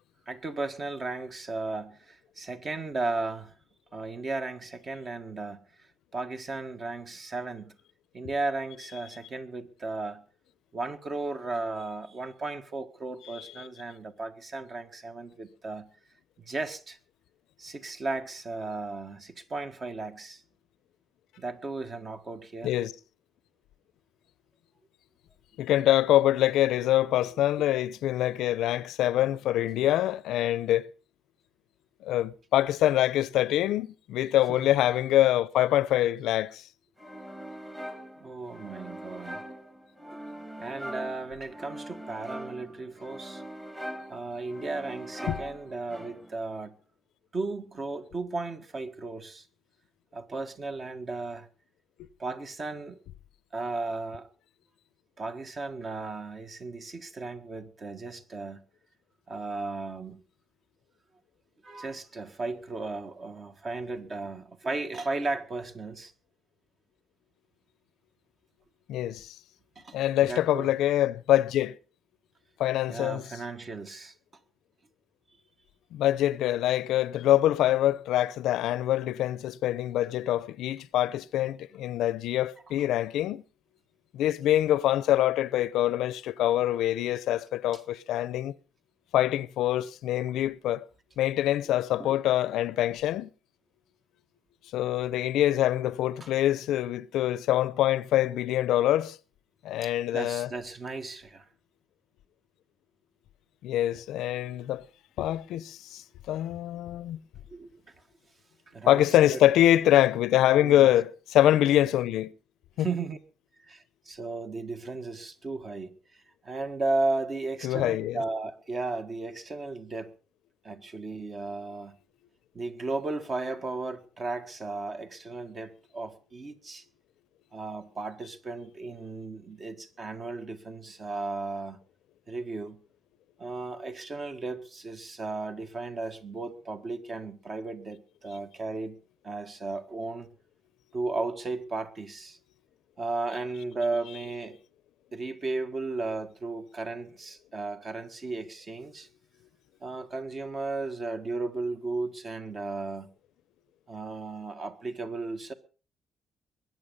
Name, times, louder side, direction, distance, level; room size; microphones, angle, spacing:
voice 1, 0.3-3.5 3.9-5.6 6.1-7.8 8.1-10.2 10.7-15.9 16.5-17.0 17.6-20.4 21.4-22.7 34.5-34.7 38.2-39.4 40.6-43.4 44.1-46.8 47.3-49.5 50.1-51.5 52.2-53.0 53.5-54.3 55.2-58.6 59.3-60.2 61.6-66.1 69.7-70.0 70.3-70.7 72.9-74.1 92.0-92.2 96.2-96.3 99.8-101.5 107.5-107.8 108.7-109.4 110.5-110.9 112.8-113.2 113.6-120.1 120.6-121.9 122.5-126.8 127.5-131.8 132.3-132.8 133.4-139.0 139.2-140.3 140.9-142.4 143.0-144.6 145.1-149.1 149.8-153.1 153.9-155.5, right 3 dB, 35° right, 1.6 m, -35 dB
voice 2, 13.3-13.7 22.6-22.9 25.6-30.9 32.0-36.6 45.3-45.4 68.9-69.3 69.9-71.8 72.6-73.3 75.9-83.4 84.1-88.5 89.1-90.9 91.2-93.3 94.7-99.2 99.6-100.5 103.6-104.8 105.2-107.2 108.9-112.3 112.8-112.9 117.6-118.2, left 13 dB, 80° left, 0.7 m, -25 dB
sound 1, 37.0-46.5, equal, 10° right, 1.9 m, -42 dB
22.0 x 9.4 x 5.4 m
cardioid pair, 135°, 0 cm